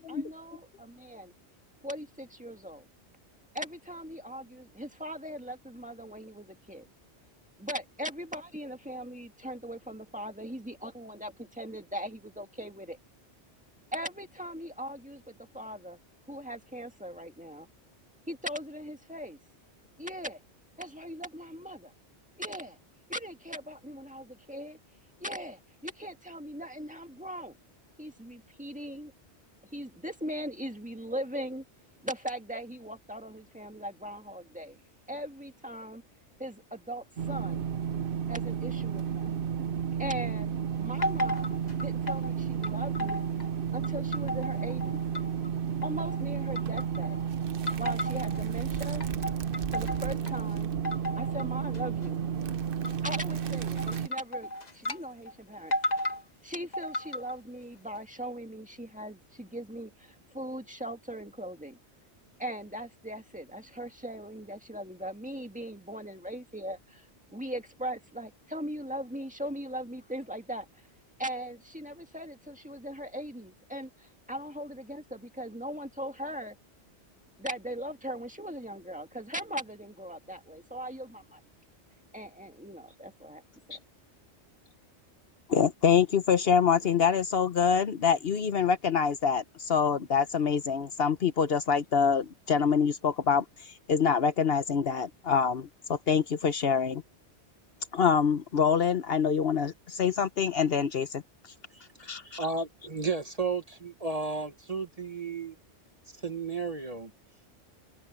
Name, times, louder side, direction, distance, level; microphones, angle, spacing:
voice 1, 0.0-1.3 1.8-2.8 3.5-6.9 7.6-13.0 13.9-16.0 16.3-17.7 18.3-19.4 20.0-20.4 20.8-21.9 22.4-22.8 23.1-24.8 25.2-27.6 28.0-29.1 29.7-31.6 32.0-34.8 35.1-36.0 36.4-37.7 38.3-39.4 40.0-43.2 43.7-45.0 45.8-47.2 47.8-49.1 49.7-50.7 51.2-52.2 53.0-56.1 56.4-61.8 62.4-67.1 67.3-70.8 71.2-76.6 77.4-81.4 82.1-83.4 83.7-83.8, equal, 5° right, 1.8 m, -39 dB
sound 1, 37.2-54.1, right 8 dB, 55° right, 0.9 m, -32 dB
sound 2, 41.0-42.3 42.6-43.5 43.8-45.5 45.8-46.2 46.6-47.2 47.7-48.4 48.8-50.4 50.8-51.4 51.7-52.1 52.8-53.2 53.8-55.0 55.3-55.4 55.7-56.2 56.7-57.4, left 1 dB, 35° left, 1.8 m, -34 dB
voice 2, 85.5-93.4 93.9-97.0 97.9-101.2 102.1-102.4, left 6 dB, 60° left, 1.1 m, -25 dB
voice 3, 102.0-105.6 106.2-107.1, right 4 dB, 35° right, 1.5 m, -33 dB
omnidirectional pair, 1.2 m